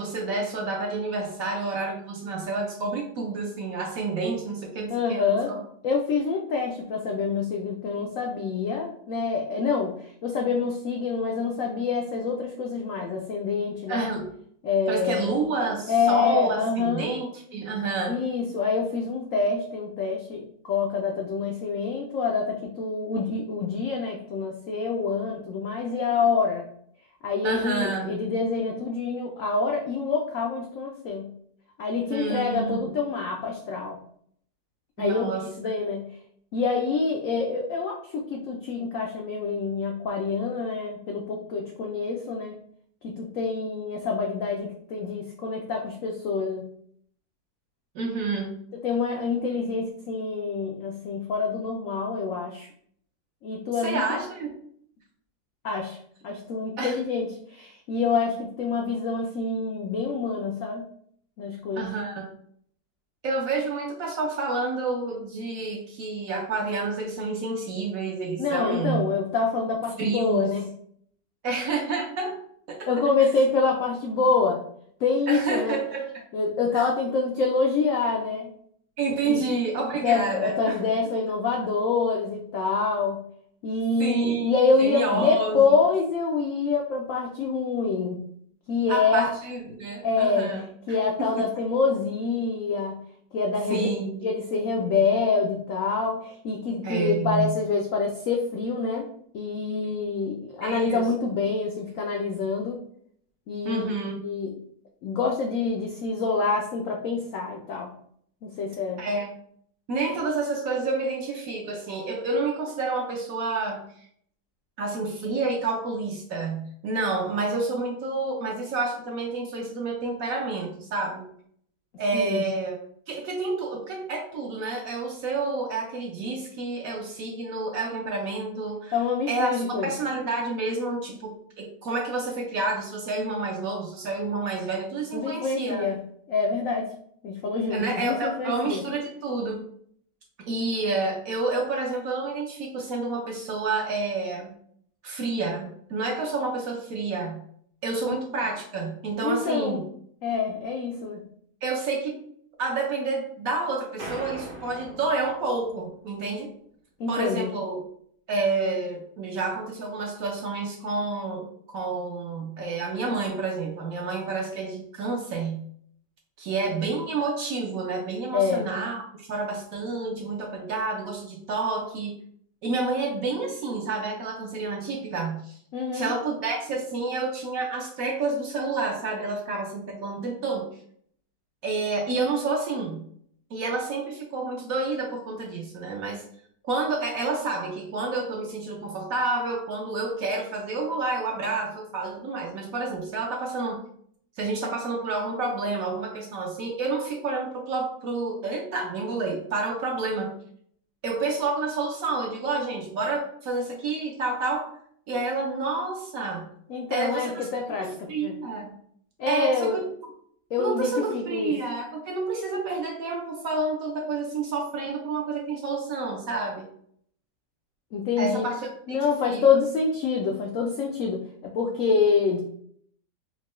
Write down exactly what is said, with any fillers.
você der sua data de aniversário, o horário que você nasceu, ela descobre tudo, assim, ascendente, não sei o que, não sei o que. Uhum. Eu fiz um teste para saber meu signo, que eu não sabia, né? Não, eu sabia meu signo, mas eu não sabia essas outras coisas mais, ascendente, né? Uhum. É, Parece que é lua, é, sol, uhum. ascendente. Uhum. Isso, aí eu fiz um teste, tem um teste, coloca a data do nascimento, a data que tu, o dia, o dia, né, que tu nasceu, o ano, tudo mais, e a hora. Aí uhum. ele, ele desenha tudinho, a hora e o local onde tu nasceu. Aí ele te uhum. entrega todo o teu mapa astral. Aí Nossa. eu vi isso daí, né? E aí, é, eu acho que tu te encaixa mesmo em aquariana, né? Pelo pouco que eu te conheço, né? Que tu tem essa habilidade que tu tem de se conectar com as pessoas. Uhum. Tu tem uma inteligência, assim, assim, fora do normal, eu acho. E tu Você é muito... acha? Acho. Acho tu muito inteligente. E eu acho que tu tem uma visão, assim, bem humana, sabe? Das coisas. Uhum. Eu vejo muito pessoal falando de que aquarianos, eles são insensíveis, eles Não, são então, eu tava falando da parte frios. boa, né? Eu comecei pela parte boa. Tem isso, né? Eu, eu tava tentando te elogiar, né? Entendi, obrigada. As tuas ideias são inovadoras e tal. E, Sim, e aí eu ia, depois eu ia pra parte ruim, que A é, parte, né? é, Uhum. que é a tal da teimosia, que é da Sim, rebeldia, de ser rebelde e tal, e que, que é, parece, às vezes, parece ser frio, né? E é analisa isso. muito bem, assim, fica analisando e, Uhum. e gosta de, de se isolar, assim, para pensar e tal. Não sei se é... É. Nem todas essas coisas eu me identifico, assim. Eu, eu não me considero uma pessoa, assim, fria e calculista. Não, mas eu sou muito... Mas isso eu acho que também tem influência do meu temperamento, sabe? Sim. É, porque, porque tem tudo, porque é tudo, né? É o seu, é aquele disque, é o signo, é o temperamento, É uma é a mistura de sua coisas. personalidade mesmo, tipo, como é que você foi criado, se você é o irmão mais novo, se você é o irmão mais velho, tudo isso Tudo influencia, influencia. É verdade. A gente falou junto, né? É, tudo se é, é uma influencia. mistura de tudo. E eh, eu, eu, por exemplo, eu não me identifico sendo uma pessoa eh, fria. Não é que eu sou uma pessoa fria, eu sou muito prática. Então, assim, Então, é, é isso, né? eu sei que a depender da outra pessoa, isso pode doer um pouco, entende? Por Entendo. exemplo, é, já aconteceu algumas situações com, com é, a minha mãe, por exemplo. A minha mãe parece que é de câncer, que é bem emotivo, né? Bem É, emocional, chora bastante, muito apegado, gosta de toque. E minha mãe é bem assim, sabe? É aquela canceriana típica. Se uhum. ela pudesse, assim, eu tinha as teclas do celular, sabe? Ela ficava assim, teclando o tempo todo. É, e eu não sou assim. E ela sempre ficou muito doída por conta disso, né? Mas quando é, ela sabe que quando eu tô me sentindo confortável, quando eu quero fazer, eu vou lá, eu abraço, eu falo e tudo mais. Mas, por exemplo, se ela tá passando, se a gente tá passando por algum problema, alguma questão assim, eu não fico olhando pro, pro, pro eita, me embolei, para o problema. Eu penso logo na solução. Eu digo, ó, gente, bora fazer isso aqui e tal, tal. E aí ela, nossa, Então, é, você é tá porque tu é sendo prática. fria. É, É, só que eu eu não tô sendo identifico isso. fria, porque não precisa perder tempo falando tanta coisa assim, sofrendo por uma coisa que tem solução, sabe? Essa Entendi. parte eu me Não, faz identifico. todo sentido, faz todo sentido. É porque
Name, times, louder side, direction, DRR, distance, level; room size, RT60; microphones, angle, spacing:
voice 1, 0.0-5.3 13.9-14.3 14.9-18.2 27.4-28.1 32.1-32.9 35.0-35.4 47.9-48.6 53.8-54.5 56.8-56.9 61.7-62.3 63.2-69.1 70.0-70.5 71.4-72.4 72.7-72.9 75.3-76.1 76.7-76.8 79.0-80.8 84.0-84.5 84.8-85.7 88.9-90.6 91.2-91.5 93.7-94.2 96.8-97.5 100.6-101.0 103.6-104.2 109.0-109.4 109.9-114.1 114.8-121.3 122.0-122.8 123.1-128.9 129.3-131.3 131.6-135.9 137.7-139.6 140.4-144.6 145.0-147.4 147.8-149.8 151.6-152.2 152.6-156.5 157.1-157.8 158.3-161.5 161.7-165.7 166.4-169.0 169.3-172.2 172.6-175.6 175.9-180.7 181.6-183.0 183.5-186.2 186.6-193.8 194.4-200.3 201.0-204.7 205.1-206.5 206.9-207.5 207.8-208.8 209.3-209.8 210.6-216.7 218.2-219.4, right 3 dB, 65° right, 0 dB, 0.9 m, -29 dB
voice 2, 4.9-5.5 5.8-14.1 14.6-15.4 15.9-17.1 18.1-26.7 27.2-31.3 31.8-34.0 35.0-36.2 36.5-42.5 43.0-46.7 48.8-52.7 53.4-54.0 55.6-56.0 56.2-60.9 61.4-61.9 68.4-70.7 72.9-74.6 75.0-75.8 76.3-78.5 79.2-79.4 80.0-83.2 83.6-88.3 88.7-89.3 90.0-93.0 93.3-93.9 94.2-99.1 99.3-102.8 103.5-103.8 104.2-104.5 105.0-107.9 108.4-109.0 122.1-122.4 128.9-129.9 135.1-136.0 136.3-136.9 137.2-138.8 148.0-148.1 149.2-149.8 150.2-151.2 157.0-157.5 168.3-168.7 175.7-176.1 206.7-208.4 209.2-209.8 210.5-211.5 217.9-218.5 218.9-222.4, left 4 dB, 80° left, 1 dB, 0.7 m, -26 dB
sound 1, 154.0-156.0, right 1 dB, 85° right, 0.4 m, -40 dB
4.4 x 2.1 x 3.0 m, 0.64 s
omnidirectional pair, 1.9 m